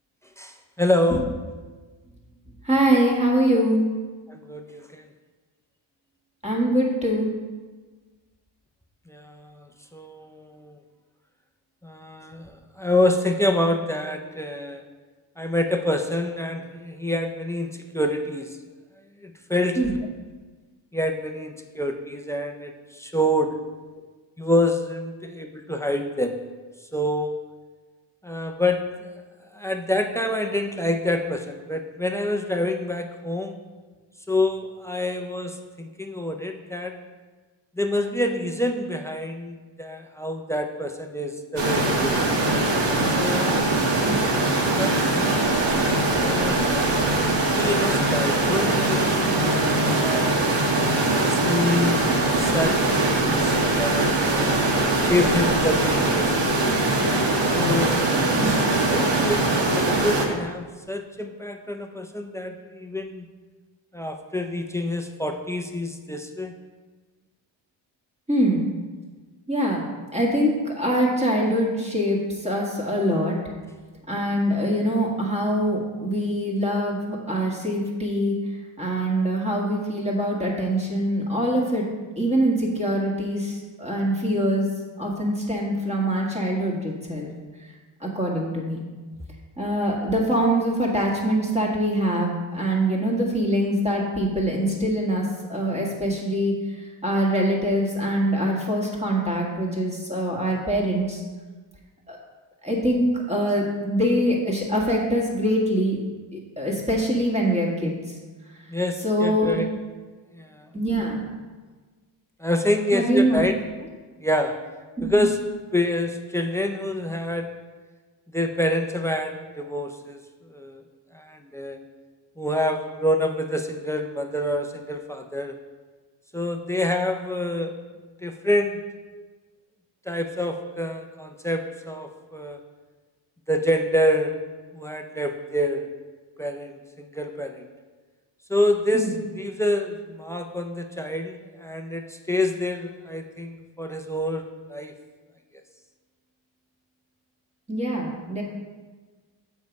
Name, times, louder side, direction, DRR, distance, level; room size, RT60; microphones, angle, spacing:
voice 1, 0.4-1.2 4.3-5.1 9.1-9.7 9.9-10.8 11.8-14.8 15.4-18.6 19.2-19.8 20.9-23.6 24.4-26.4 26.9-27.3 28.2-29.1 29.5-33.6 34.3-37.0 37.8-42.2 43.2-43.7 44.0-44.2 44.8-46.6 47.3-50.4 51.3-54.6 55.0-56.8 57.5-58.5 58.9-63.3 63.9-66.5 108.7-109.7 110.3-110.7 112.4-113.6 114.2-114.5 115.0-115.4 115.7-117.6 118.3-120.8 121.1-121.8 122.4-125.5 126.3-127.7 128.2-128.8 130.1-132.6 133.5-134.3 134.7-135.9 136.4-137.7 138.5-144.4 144.7-144.9, left 1 dB, 5° left, 4 dB, 0.4 m, -27 dB
voice 2, 2.6-3.8 6.4-7.3 19.8-19.9 44.0-44.2 58.3-58.5 68.3-68.7 69.5-69.8 70.1-72.2 72.4-73.3 74.1-78.4 78.8-81.8 82.2-84.7 85.0-87.3 88.0-88.8 89.6-95.2 95.5-96.5 97.0-101.2 102.1-102.2 102.6-106.0 106.3-108.0 109.0-109.6 110.7-111.2 112.9-113.4 115.0-115.3 138.9-139.1 147.7-148.4, equal, 15° right, -2 dB, 1.7 m, -23 dB
sound 1, 41.6-60.3, right 2 dB, 60° right, 1.5 m, -22 dB
7.3 x 4.7 x 5.2 m, 1.4 s
cardioid pair, 100°, 48 cm